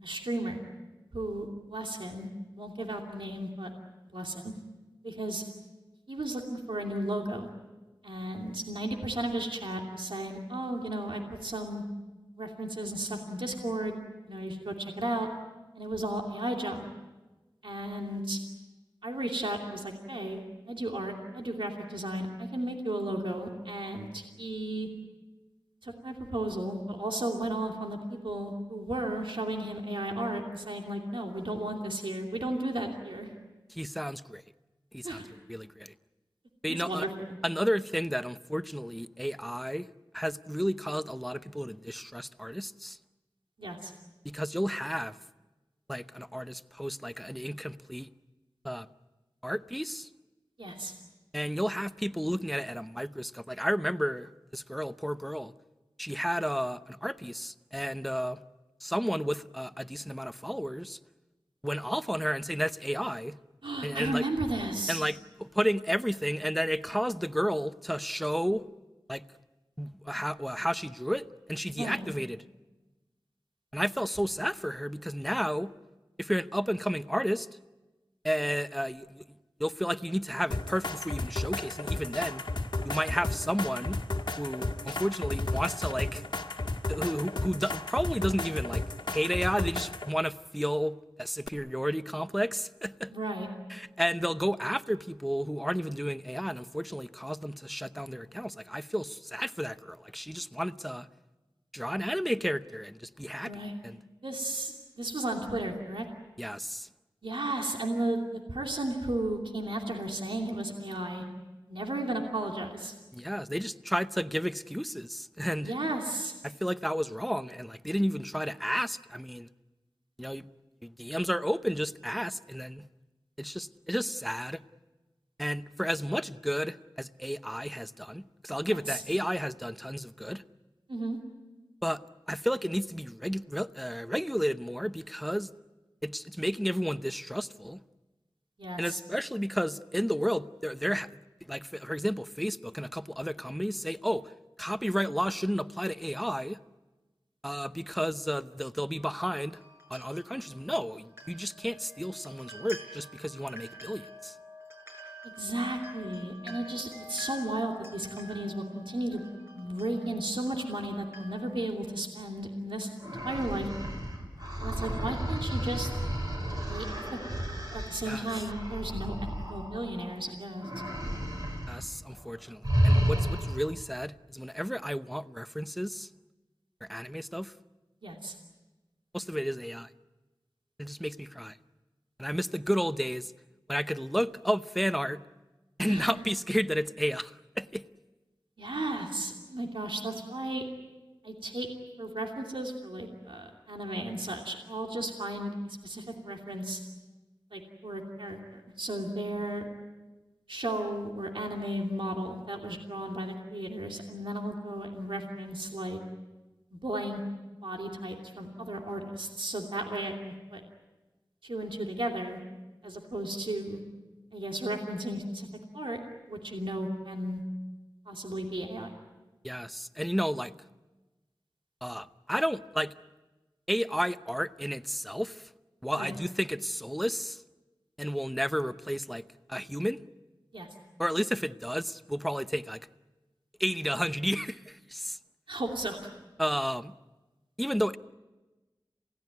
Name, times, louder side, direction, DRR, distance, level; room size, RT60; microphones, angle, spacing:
voice 1, 0.0-0.6 1.1-2.3 2.6-3.7 4.1-4.5 5.0-5.4 6.1-7.5 8.0-11.8 12.4-13.9 14.3-15.3 15.8-16.8 17.6-18.4 19.0-20.4 20.7-24.9 25.8-33.3 35.0-35.3 36.7-37.1 43.6-43.9 50.6-50.9 63.6-65.0 71.7-72.0 93.1-93.5 103.4-103.7 104.2-106.0 107.2-111.2 111.7-112.9 115.6-116.3 128.7-129.0 130.9-131.2 138.6-139.0 155.2-159.2 159.5-162.9 163.2-163.7 164.6-165.9 166.7-167.4 167.7-169.1 169.5-170.7 178.0-178.3 185.9-186.2 188.6-190.6 191.2-191.7 192.0-196.8 197.5-199.7 200.5-206.0 206.7-207.2 207.6-210.6 211.4-212.4 212.8-213.8 214.3-215.5 215.7-216.0 216.3-217.4 218.1-218.9 225.9-226.2 230.5-230.7 235.5-236.0, right 1 dB, 80° right, 1 dB, 2.8 m, -34 dB
voice 2, 33.7-34.4 34.9-35.2 35.5-35.9 36.6-37.1 37.4-39.9 40.1-43.0 44.2-45.2 45.9-48.1 48.6-48.9 49.4-50.1 51.3-55.5 56.0-58.4 58.8-61.0 61.6-63.4 63.8-64.2 64.9-68.6 69.1-69.2 69.8-72.4 73.7-75.7 76.2-77.5 78.2-79.2 79.6-82.4 82.8-84.0 84.4-86.2 86.9-88.8 89.1-93.1 93.7-101.1 101.7-104.0 106.4-106.9 113.1-115.7 116.4-119.5 120.2-120.5 120.8-122.8 123.4-124.6 125.4-130.4 131.8-132.0 132.3-135.5 136.0-137.8 138.8-144.3 144.6-146.6 147.4-149.6 149.9-154.3 168.0-168.3 171.7-176.1 176.8-177.5 179.1-179.9 180.8-181.6 182.2-183.3 183.7-185.2 185.8-187.8 219.4-220.5 221.8-222.9 223.7-225.5 225.8-227.4 228.0-229.2 229.5-230.0 231.0-232.8 233.6-235.2 236.4-236.9 237.6-238.0, equal, ahead, 12 dB, 0.8 m, -32 dB
sound 1, 80.5-90.1 91.5-91.6, left 2 dB, 60° left, 1.6 m, -33 dB
sound 2, 149.0-161.4, left 1 dB, 30° right, 6.6 m, -48 dB
sound 3, 163.0-170.2 170.6-171.8 172.1-172.3 172.6-173.8, equal, 50° right, 6.7 m, -31 dB
28.0 x 17.5 x 9.6 m, 1.1 s
wide cardioid pair, 60°, 9 cm